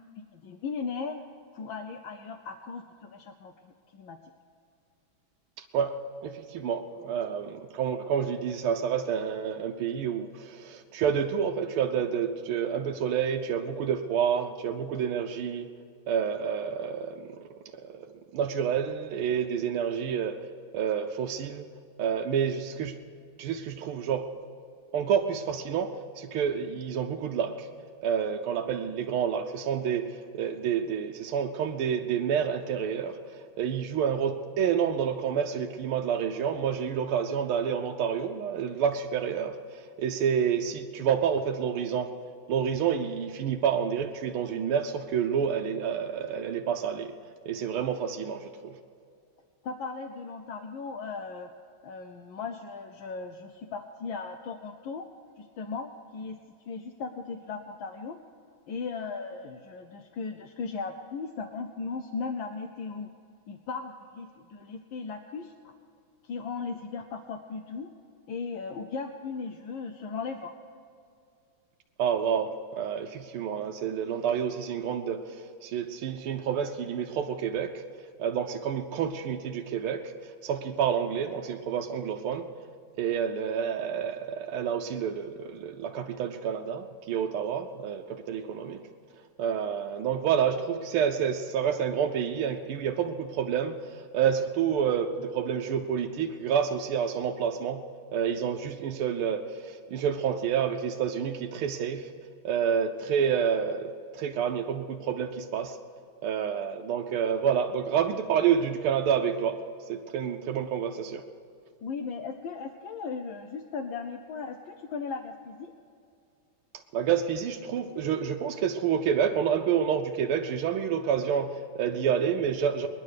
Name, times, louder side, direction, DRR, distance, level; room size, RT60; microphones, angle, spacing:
voice 1, 0.3-1.2 1.5-4.2 49.6-51.5 51.8-55.1 55.4-56.4 56.7-58.2 58.7-63.1 63.5-65.7 66.2-67.9 68.3-70.5 111.8-115.7, left 4 dB, 70° left, 6 dB, 1.4 m, -37 dB
voice 2, 5.6-5.9 6.2-15.7 16.1-17.3 17.7-20.4 20.7-21.7 22.0-23.0 23.4-24.3 24.9-27.7 28.0-42.1 42.5-47.1 47.5-48.7 72.0-77.8 78.2-80.1 80.4-82.5 83.0-88.8 89.4-97.8 98.1-102.1 102.4-105.8 106.2-109.6 109.9-111.2 116.9-122.9, right 8 dB, 80° right, 3 dB, 1.6 m, -29 dB
20.5 x 10.5 x 6.5 m, 2.4 s
omnidirectional pair, 2.4 m